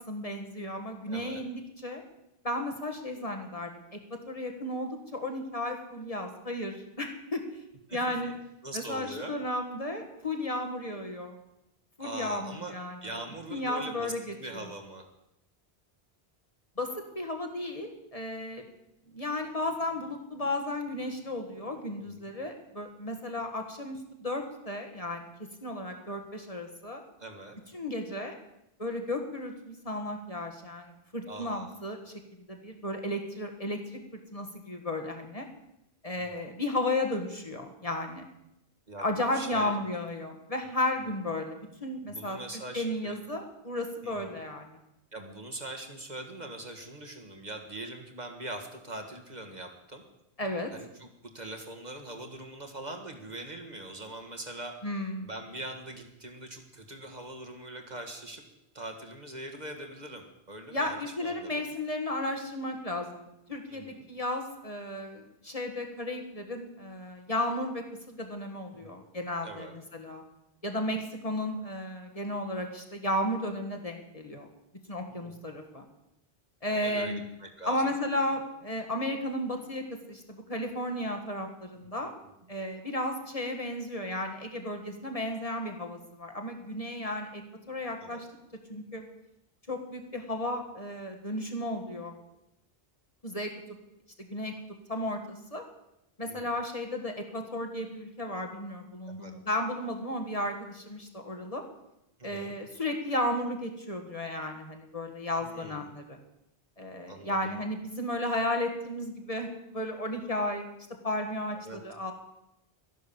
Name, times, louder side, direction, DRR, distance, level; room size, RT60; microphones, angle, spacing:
voice 1, 0.1-2.0 2.4-7.4 7.9-8.3 8.7-11.4 12.0-12.9 13.5-14.7 16.8-18.7 19.1-25.3 25.6-27.0 27.7-28.4 28.8-33.8 34.3-35.5 36.0-38.2 39.0-42.4 42.7-44.8 50.4-50.7 54.8-55.3 60.7-70.2 70.6-74.5 74.9-75.8 76.6-77.2 77.7-82.1 82.5-87.4 87.7-88.3 88.7-89.0 89.7-92.1 93.2-93.5 94.2-94.5 94.9-95.6 96.2-101.6 102.2-106.2 106.8-109.5 109.7-110.7 111.0-112.1, left 1 dB, 35° left, 3 dB, 1.8 m, -34 dB
voice 2, 1.1-1.4 7.9-8.3 8.6-9.3 12.0-12.8 13.0-15.1 27.2-27.6 31.3-31.8 36.1-36.3 38.9-39.1 39.3-39.7 42.1-43.2 44.0-44.4 45.1-50.0 50.7-58.4 58.7-61.6 63.7-64.1 68.7-69.1 69.4-69.8 75.1-75.4 76.7-77.8 81.7-81.8 88.0-88.2 96.3-96.4 99.1-99.3 102.2-102.6 105.4-105.9 107.1-107.6 111.6-111.8, right 1 dB, 40° right, 4 dB, 1.8 m, -42 dB
13.0 x 11.0 x 7.1 m, 0.86 s
omnidirectional pair, 1.1 m